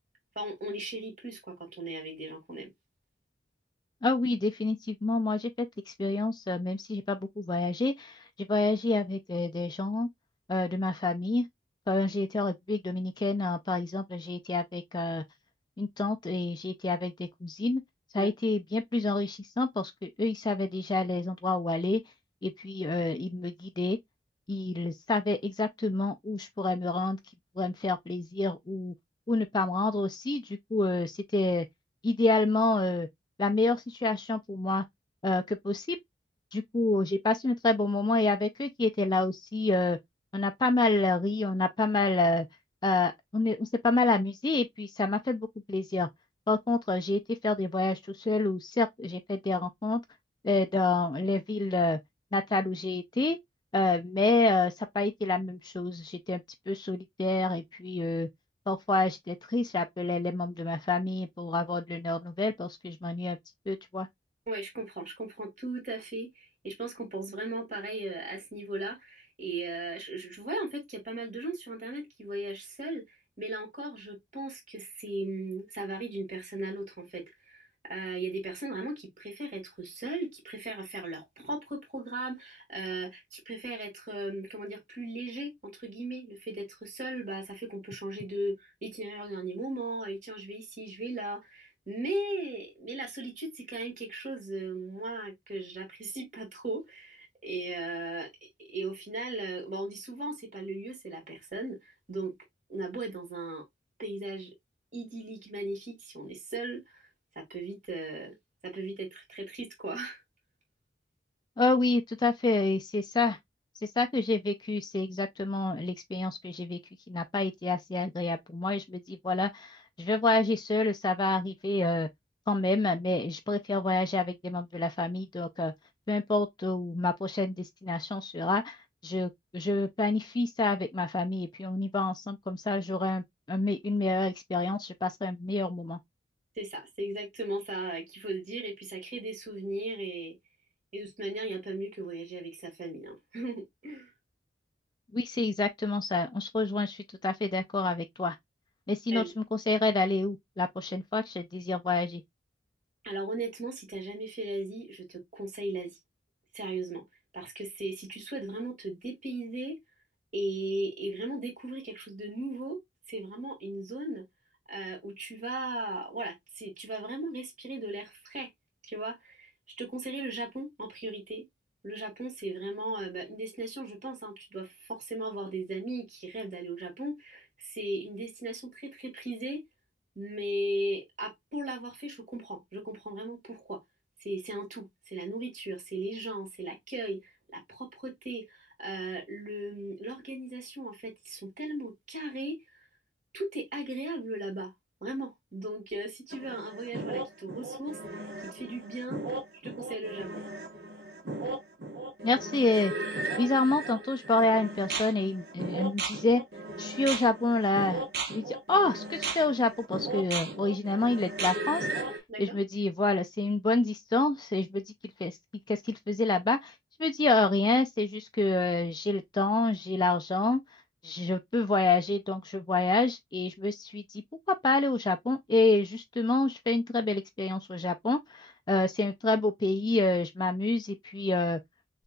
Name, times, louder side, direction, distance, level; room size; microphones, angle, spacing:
voice 1, 0.4-2.7 18.1-18.3 64.5-66.3 66.6-73.0 73.4-98.3 98.7-101.8 102.1-102.3 102.7-103.6 104.0-104.5 104.9-107.0 107.5-108.3 108.6-110.2 136.6-140.4 140.9-144.1 149.1-149.3 153.0-155.9 156.5-157.0 157.3-159.8 160.3-162.8 163.1-164.2 164.7-168.5 168.9-169.5 169.8-171.4 171.8-179.6 180.2-183.8 184.2-187.2 187.5-192.8 193.3-194.7 195.0-199.2 199.6-200.4 212.3-212.6, right 2 dB, 45° right, 2.3 m, -37 dB
voice 2, 4.0-5.7 6.0-10.1 10.5-11.5 11.9-15.2 15.8-17.8 18.1-22.0 22.4-24.0 24.5-27.2 27.6-28.9 29.3-31.7 32.0-33.1 33.4-34.8 35.2-36.0 36.5-40.0 40.3-42.5 42.8-46.1 46.5-50.0 50.4-52.0 52.3-53.4 53.7-56.4 56.7-58.3 58.7-63.4 63.7-64.1 111.6-113.4 114.0-116.8 117.1-122.1 122.5-125.7 126.1-128.8 129.0-136.0 145.1-148.3 148.9-152.2 202.2-202.9 203.4-206.4 206.8-212.1 212.4-214.8 215.2-215.4 215.7-216.7 217.0-220.6 221.0-224.2 224.5-231.6, left 2 dB, 25° left, 0.3 m, -28 dB
sound 1, 196.3-212.2, right 3 dB, 60° right, 1.1 m, -36 dB
6.4 x 2.5 x 2.3 m
head